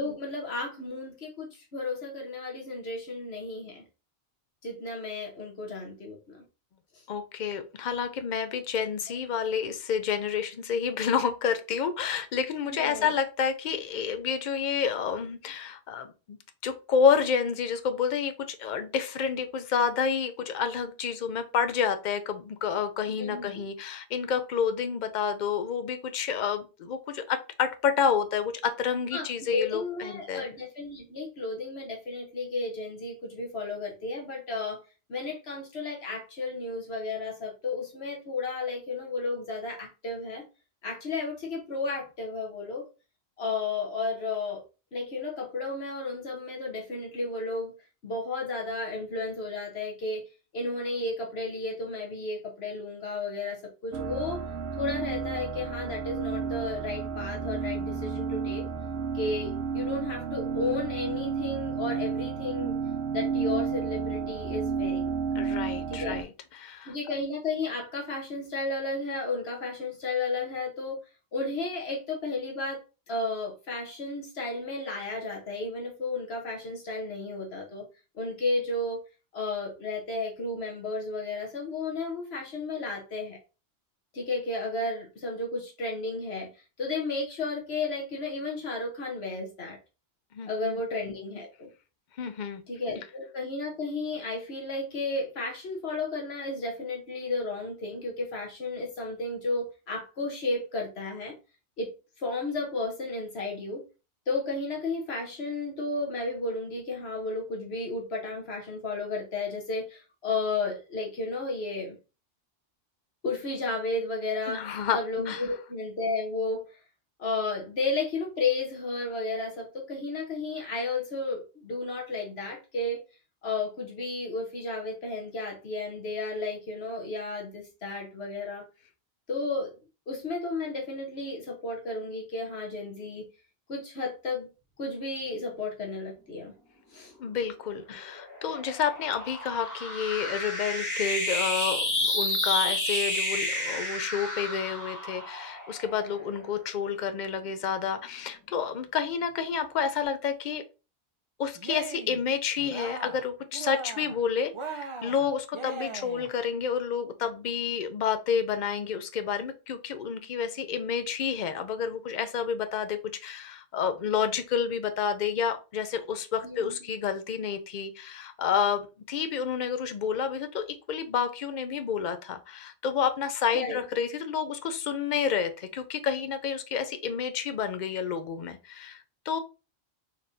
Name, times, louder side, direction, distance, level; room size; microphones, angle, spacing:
voice 1, 0.0-3.8 4.6-6.4 12.7-13.1 23.2-23.6 29.1-34.8 35.1-40.4 40.8-42.8 43.4-44.6 44.9-47.7 48.0-50.2 50.5-54.4 54.8-58.6 59.1-62.7 63.1-65.1 65.9-66.2 66.9-71.0 71.3-72.8 73.1-77.8 78.1-79.0 79.3-83.4 84.1-86.5 86.8-89.8 90.5-91.7 92.7-101.3 101.8-101.9 102.2-103.8 104.3-112.0 113.2-116.6 117.2-123.0 123.4-128.6 129.3-129.7 130.1-133.2 133.7-134.5 134.8-136.5 136.9-137.1 166.4-166.7 173.5-173.8, left 3 dB, 70° left, 1.3 m, -33 dB
voice 2, 7.1-16.4 16.6-30.5 65.3-66.3 66.5-67.0 90.3-90.8 92.2-92.6 114.5-115.0 115.3-115.4 137.2-150.6 151.4-179.4, left 7 dB, 55° left, 0.6 m, -29 dB
sound 1, 53.9-66.2, right 6 dB, 75° right, 0.9 m, -32 dB
sound 2, 138.0-146.6, left 1 dB, 15° left, 1.1 m, -31 dB
Cheering, 151.5-152.2 152.6-153.3 153.5-154.2 154.5-156.3, right 4 dB, 45° right, 0.4 m, -39 dB
4.2 x 3.2 x 2.6 m
omnidirectional pair, 1.1 m